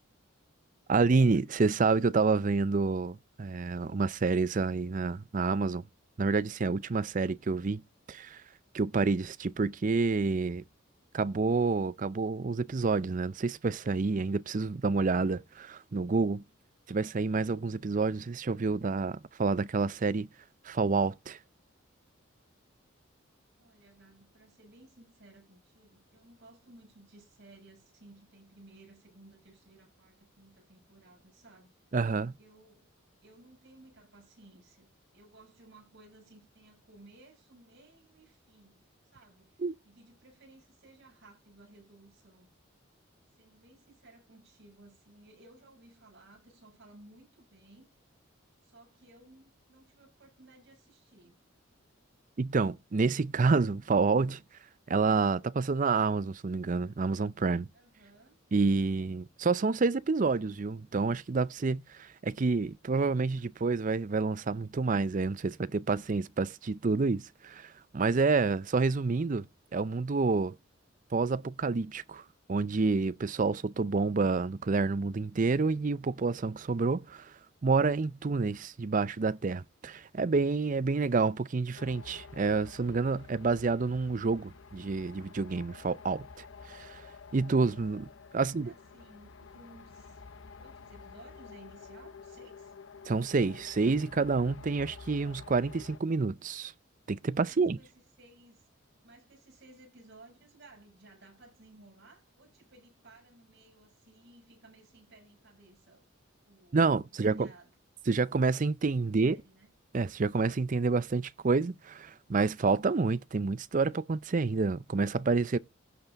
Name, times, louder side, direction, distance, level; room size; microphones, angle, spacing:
voice 1, 0.9-5.8 6.2-7.8 8.1-8.4 8.7-10.6 11.1-16.4 16.9-20.3 20.6-21.4 31.9-32.3 39.6-39.7 52.4-54.4 54.9-57.7 58.5-69.5 69.7-70.6 71.1-72.2 72.5-77.3 77.6-86.3 86.7-87.0 87.3-88.7 93.1-96.7 97.1-97.8 106.7-107.5 108.1-109.4 109.9-115.6, right 4 dB, 40° right, 0.5 m, -28 dB
voice 2, 23.6-31.7 32.4-32.9 33.2-34.9 35.1-38.8 39.1-42.5 43.4-47.9 48.6-51.4 57.7-58.3 88.4-92.7 97.4-106.0 106.4-106.9 107.3-107.7 109.2-109.7, right 2 dB, 55° right, 7.7 m, -57 dB
sound 1, 81.7-96.0, left 5 dB, 70° left, 0.8 m, -50 dB
16.0 x 5.7 x 4.0 m
head